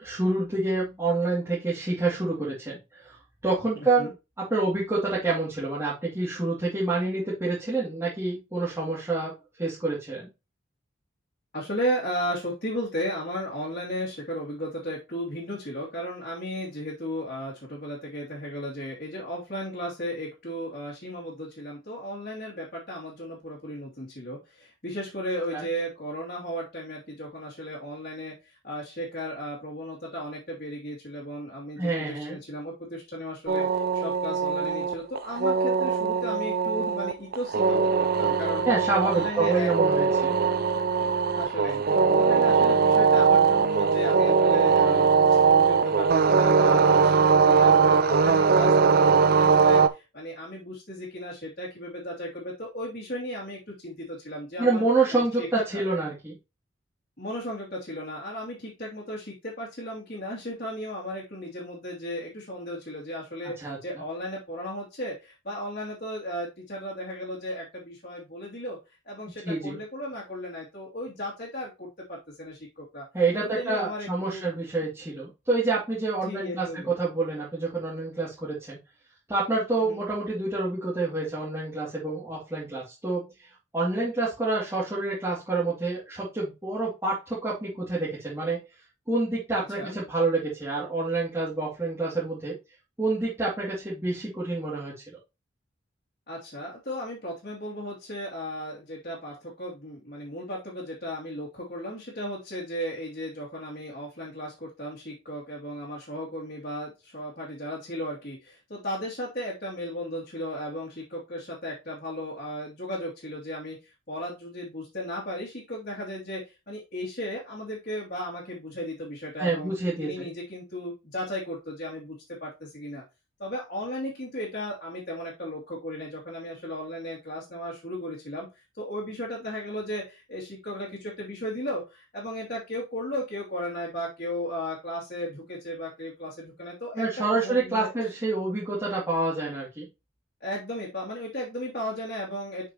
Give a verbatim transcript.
শুরুর দিকে অনলাইন থেকে শিখা শুরু করেছেন, হু, তখনকার হু। আপনার অভিজ্ঞতাটা কেমন ছিল? মানে আপনি কি শুরু থেকেই মানিয়ে নিতে পেরেছিলেন? নাকি কোন সমস্যা ফেস করেছিলেন? আসলে আ সত্যি বলতে আমার অনলাইনে শেখার অভিজ্ঞতাটা একটু ভিন্ন ছিল। কারণ আমি যেহেতু আ ছোটবেলা থেকে দেখা গেল যে এই যে অফলাইন ক্লাসে একটু আ সীমাবদ্ধ ছিলাম। তো অনলাইনের ব্যাপারটা আমার জন্য পুরোপুরি নতুন ছিল। বিশেষ করে ওই আচ্ছা। যে করোনা হওয়ার টাইমে আরকি যখন আসলে অনলাইনে আ শেখার আ প্রবণতাটা অনেকটা বেড়ে গিয়েছিল এবং আমি যে হ্যাঁ, হ্যাঁ। প্রতিষ্ঠানে ছিলাম ওই প্রতিষ্ঠানেও আসলে সব ক্লাস অনলাইনে নিচ্ছিল। তো আমার ক্ষেত্রে শুরুতে আমি একটু মানে ইতস্তত বোধ করতাম। কারণ হ্যাঁ, স্বাভাবিক অনলাইনে সবারই এমন হয়েছে। আসলেই। তো অনলাইনে আসলে বিষয়টা আমার জন্য যে আমি আসলে আ বুঝে উঠতে পারতেছি না বা আমার শিক্ষকরা আসলে অনলাইন ক্লাস করার মাধ্যমে আসলে মানে আমি বুঝতেছি কিনা সেটা কিভাবে যাচাই করবে। তো ওই বিষয় নিয়ে আমি একটু চিন্তিত ছিলাম যে মানে আমার এই মনোসংযোগটা শেখাটা ছিল না আরকি। মনোসংযোগটা ছিল না। আর আমি ঠিকঠাক মতো শিখতে পারছিলাম কিনা সেটা নিয়েও আমার একটু নিজের মধ্যে যে একটু সন্দেহ ছিল যে আসলে আচ্ছা, যে আচ্ছা। অনলাইনে পড়ানো হচ্ছে বা অনলাইনে তো আ টিচাররা দেখা গেল যে একটা বিষয় বলে দিল এবং জি, সেটা জি। করলে করল না করলে নাই। তো ওই যাচাইটা আর করতে পারতেছে না শিক্ষকরা। হ্যাঁ, তো এটা তো ওইটা একটা নিয়ে আমার একটু সমস্যার বিষয় ছিল। তো এই যে আপনি যে জি, অনলাইন ক্লাসের একদমই। কথা বললেন, আপনি যখন অনলাইন ক্লাস করেছেন, তো আপনার তো হু, হু। মোটামুটি দুই টার অভিজ্ঞতাই হয়েছে অনলাইন ক্লাস এবং অফলাইন ক্লাস। তো অনলাইন ক্লাস করা, সশরীরে ক্লাস করার মধ্যে সবচেয়ে বড় পার্থক্য আপনি কোথায় দেখেছেন? মানে কোন দিকটা আপনার আচ্ছা। কাছে ভালো লেগেছে? আর অনলাইন ক্লাস বা অফলাইন ক্লাসের মধ্যে কোন দিকটা আপনার কাছে বেশি কঠিন মনে হয়েছিল? আচ্ছা, তো আমি প্রথম এ বলব হচ্ছে আ যেটা পার্থক্য উম মানে মূল পার্থক্য যেটা আমি লক্ষ্য করলাম সেটা হচ্ছে যে, এই যে যখন আমি অফলাইন ক্লাস করতাম শিক্ষক এবং আমার সহকর্মী বা সহপাঠী যারা ছিল আরকি। তো তাদের সাথে একটা মেলবন্ধন ছিল এবং শিক্ষকের সাথে একটা ভালো আ যোগাযোগ ছিল যে আমি পড়া যদি বুঝতে না পারি শিক্ষক দেখা যায় যে মানে এসে আমাদেরকে বা আমাকে বুঝাই দিত বিষয়টা হ্যাঁ, এবং বুঝিয়ে দিয়ে তিনি যায়। নিজে কিন্তু যাচাই করত যে আমি বুঝতে পারতেছি কিনা। তবে অনলাইনে কিন্তু এটা আমি তেমন একটা লক্ষ্য করি নাই। যখন আমি আসলে অনলাইনে ক্লাস নেওয়া শুরু করেছিলাম, তো ওই বিষয়টা দেখা গেল যে এ শিক্ষকরা কিছু একটা বিষয় দিল এবং এটা কেউ করল, কেউ করে নাই বা কেউ আ ক্লাসে ঢুকেছে বা কেউ ক্লাসে ঢুকে নাই। তো মানে একটা অনু সরাসরি মানে ক্লাসের সেই অভিজ্ঞতাটা পাওয়া যায় না আরকি। একদমই পা মানে ওইটা একদমই পাওয়া যায় না এবং এট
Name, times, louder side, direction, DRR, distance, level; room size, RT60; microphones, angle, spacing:
voice 1, 0.0-3.2 3.4-4.1 4.4-9.3 9.6-10.3 25.5-25.7 31.8-32.4 38.7-40.4 54.6-56.3 63.6-63.8 69.4-69.8 73.1-78.8 79.3-83.3 83.7-88.6 89.1-92.6 93.0-95.2 119.4-120.3 136.9-139.9, right 3 dB, 15° right, -9 dB, 2.5 m, -27 dB
voice 2, 3.8-4.1 11.5-38.6 39.0-40.1 41.4-54.8 55.1-55.8 57.2-68.8 69.1-73.0 73.3-74.4 76.2-76.9 79.8-80.0 89.8-90.0 96.3-113.8 114.1-119.7 120.0-123.0 123.4-128.5 128.8-137.9 140.4-142.7, equal, 50° left, -5 dB, 2.6 m, -35 dB
sound 1, 33.5-49.9, right 5 dB, 50° right, 0.5 m, -21 dB
7.5 x 6.0 x 2.9 m, 0.26 s
head